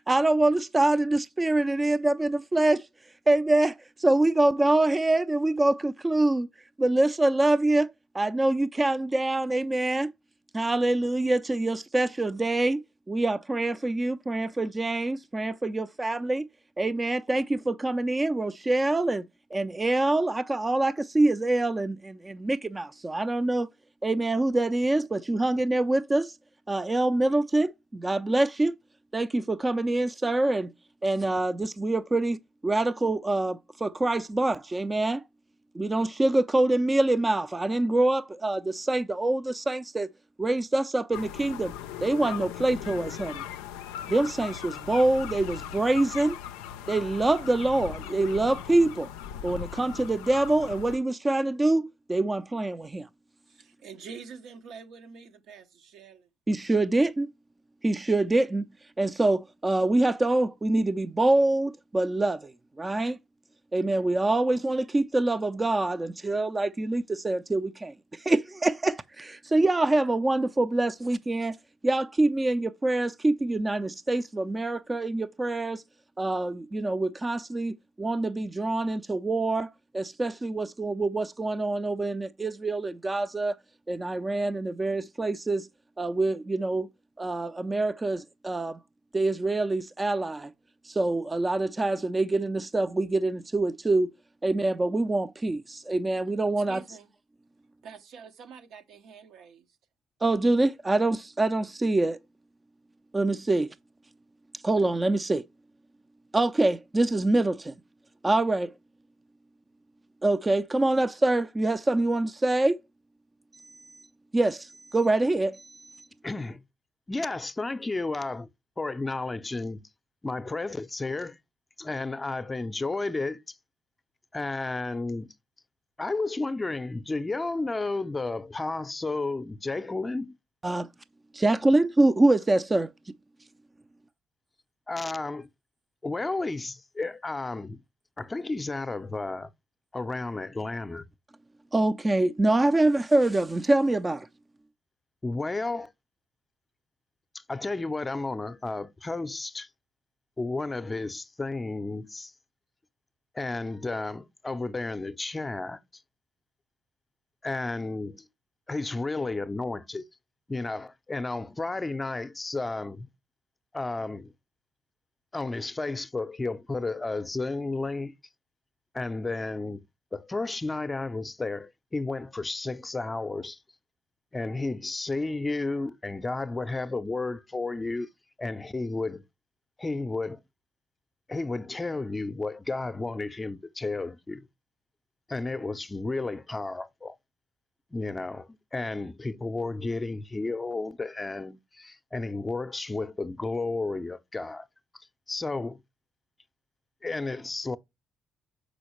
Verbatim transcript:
I don't want to start in the spirit and end up in the flesh. Amen. So we going to go ahead and we going to conclude. Melissa, love you. I know you counting down. Amen. Hallelujah to your special day. We are praying for you, praying for James, praying for your family. Amen. Thank you for coming in, Rochelle and, and Elle. I can, all I can see is Elle and, and, and Mickey Mouse. So I don't know, amen, who that is, but you hung in there with us. Uh, Elle Middleton, God bless you. Thank you for coming in, sir. And and uh, this we are pretty radical uh, for Christ bunch. Amen. We don't sugarcoat and mealy mouth. I didn't grow up uh, the saint, the older saints that raised us up in the kingdom. They wasn't no play toys, honey. Them saints was bold. They was brazen. They loved the Lord. They loved people. But when it come to the devil and what he was trying to do, they weren't playing with him. And Jesus didn't play with him either, Pastor Shelley. He sure didn't. He sure didn't. And so uh, we have to, oh, we need to be bold but loving, right? Amen. We always want to keep the love of God until, like Yulita said, until we can't. So y'all have a wonderful, blessed weekend. Y'all keep me in your prayers. Keep the United States of America in your prayers. Uh, you know, we're constantly wanting to be drawn into war, especially what's going with what's going on over in Israel and Gaza and Iran and the various places. Uh, we're, you know, uh, America's uh, the Israelis' ally. So a lot of times when they get into stuff, we get into it too. Amen. But we want peace. Amen. We don't want our. Pastor Shelley, somebody got their hand raised. Oh, do they? I don't. I don't see it. Let me see. Hold on. Let me see. Okay, this is Middleton. All right. Okay, come on up, sir. You have something you want to say? Yes, go right ahead. Yes, thank you uh, for acknowledging my presence here. And I've enjoyed it. And I was wondering, do y'all know the Apostle Jacqueline? Uh, Jacqueline? Who Who is that, sir? Um, well, he's, um, I think he's out of uh, around Atlanta. Okay. No, I haven't heard of him. Tell me about him. Well, I tell you what, I'm going to uh, post one of his things and um, over there in the chat. And he's really anointed, you know. And on Friday nights, um, um, on his Facebook, he'll put a, a Zoom link. And then the first night I was there, he went for six hours. And he'd see you, and God would have a word for you, and he would, he would, he would tell you what God wanted him to tell you, and it was really powerful, you know. And people were getting healed, and and he works with the glory of God. So, and it's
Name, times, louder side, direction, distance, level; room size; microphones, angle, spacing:
voice 1, 0.0-2.9 3.3-6.5 6.8-10.1 10.5-12.8 13.1-16.4 16.8-19.3 19.5-23.7 24.0-26.3 26.7-28.7 29.1-30.7 31.0-35.2 35.7-40.1 40.4-41.7 42.0-43.4 44.1-46.4 46.9-49.1 49.4-53.1 56.5-57.3 57.8-58.7 59.0-63.2 63.7-71.6 71.8-75.8 76.2-83.6 83.9-85.7 86.0-86.9 87.2-88.8 89.1-90.5 90.8-94.1 94.4-96.8 100.2-102.2 103.1-103.7 104.6-105.4 106.3-107.7 108.2-108.7 110.2-112.8 114.3-115.6 130.6-130.9 131.3-132.9 141.7-144.3, right 2 dB, 25° right, 0.4 m, -25 dB
sound 1, 41.1-51.0, left 10 dB, 85° left, 0.3 m, -39 dB
voice 2, 53.5-56.3 96.7-97.1 97.8-99.6, right 6 dB, 70° right, 0.8 m, -46 dB
voice 3, 116.2-116.6 117.1-118.5 118.8-119.8 120.2-121.4 121.8-123.6 124.3-125.3 126.0-130.4 134.9-135.5 136.0-137.8 138.2-139.5 139.9-141.1 145.2-145.9 147.3-149.7 150.4-152.3 153.3-155.8 157.4-158.3 158.7-160.0 160.5-163.1 163.7-164.3 165.3-168.1 168.9-169.8 170.1-173.6 174.3-178.1 178.4-179.2 179.8-180.4 181.3-184.4 185.3-187.2 187.9-194.7 194.9-195.8 197.0-197.8, left 3 dB, 25° left, 0.5 m, -32 dB
6.2 x 5.1 x 3.0 m
hypercardioid pair, 55°, 0 cm